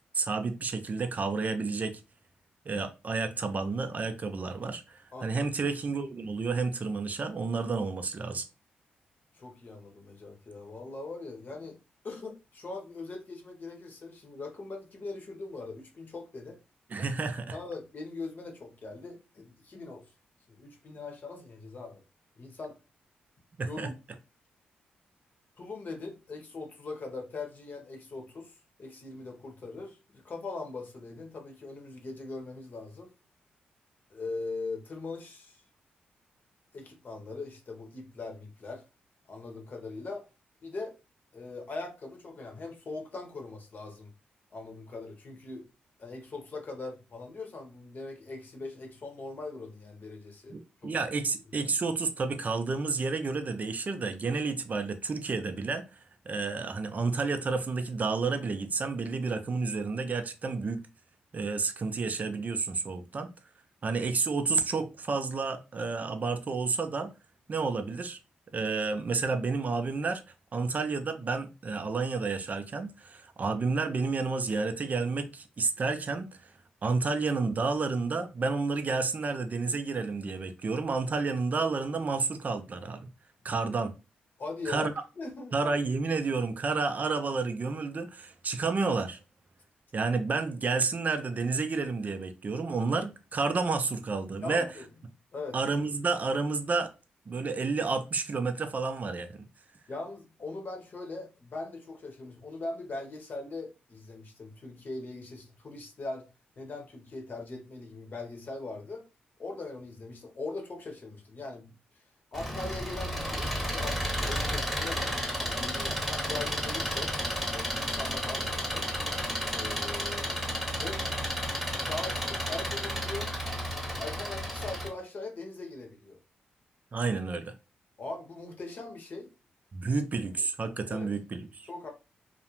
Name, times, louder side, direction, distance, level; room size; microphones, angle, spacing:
voice 1, 0.1-2.0 2.7-8.4 16.9-17.6 23.6-23.9 50.5-56.0 56.3-60.8 61.3-63.3 63.8-67.1 67.5-68.2 68.5-70.2 70.5-76.5 76.8-83.1 83.4-84.0 84.7-84.9 85.5-89.2 89.9-94.7 95.5-96.9 97.3-99.4 126.9-127.5 129.7-131.7, right 4 dB, 45° right, 0.4 m, -30 dB
voice 2, 9.3-11.8 12.0-16.6 17.5-20.0 20.5-22.0 22.4-22.8 23.6-23.9 25.6-33.1 34.1-35.6 36.7-38.8 39.3-40.3 40.6-41.0 41.3-44.1 44.5-45.6 46.0-50.6 50.8-51.0 84.4-84.9 85.2-85.6 94.4-94.9 95.3-95.6 99.9-106.3 106.6-109.0 109.4-111.7 112.3-117.1 117.5-118.9 119.5-121.0 121.6-123.3 124.0-126.2 128.0-129.3 130.9-131.1 131.7-131.9, left 3 dB, 50° left, 0.8 m, -41 dB
Engine, 112.3-124.9, equal, ahead, 1.0 m, -32 dB
2.4 x 2.1 x 2.9 m
supercardioid pair, 45°, 4 cm